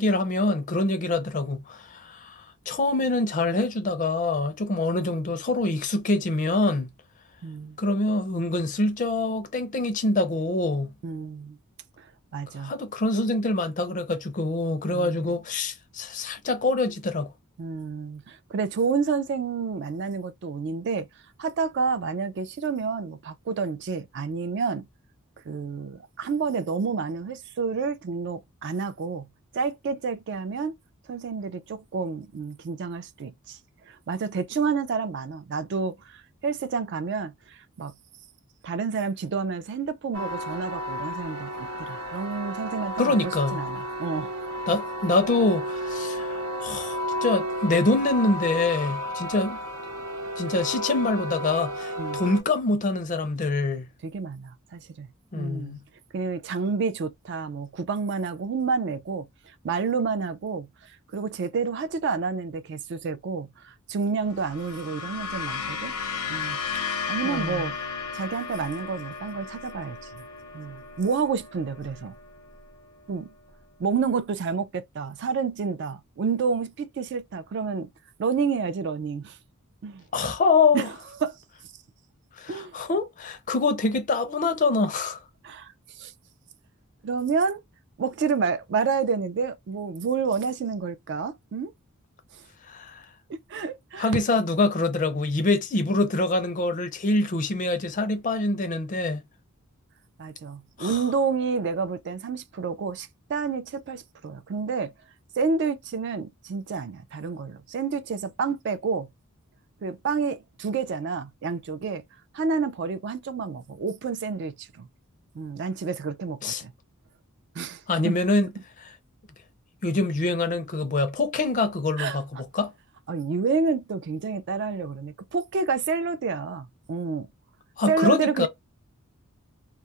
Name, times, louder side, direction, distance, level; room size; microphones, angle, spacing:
voice 1, 0.0-6.9 7.8-10.9 12.6-17.3 43.0-43.6 44.7-49.6 50.4-53.9 55.3-55.8 67.2-67.7 80.1-80.9 82.4-85.2 92.7-93.1 94.0-99.2 100.8-101.0 116.4-116.6 117.9-118.5 119.8-122.7 127.8-128.5, left 2 dB, 35° left, 0.4 m, -25 dB
voice 2, 7.4-7.8 11.0-11.6 12.0-12.1 12.3-12.7 14.9-15.3 17.6-21.1 21.4-24.9 25.4-29.3 29.5-30.8 31.1-33.6 33.9-37.9 38.6-44.3 52.0-52.2 54.0-55.1 55.4-55.8 56.1-59.3 59.6-60.7 61.1-65.9 66.3-67.8 68.1-70.2 70.5-72.2 73.1-73.3 73.8-77.9 78.2-79.4 79.8-80.0 80.7-80.9 81.2-81.4 82.5-82.7 85.4-85.7 86.0-86.1 87.0-87.6 88.0-91.7 92.3-92.4 93.3-94.1 94.8-94.9 100.2-104.9 105.4-109.1 109.8-112.0 112.3-114.9 115.4-116.7 117.6-118.2 122.0-122.4 123.1-127.3 127.9-128.5, right 5 dB, 50° right, 0.3 m, -29 dB
sound 1, 40.1-52.4, equal, 85° right, 0.8 m, -32 dB
sound 2, 64.3-72.7, left 6 dB, 85° left, 0.7 m, -34 dB
2.3 x 2.0 x 2.7 m
head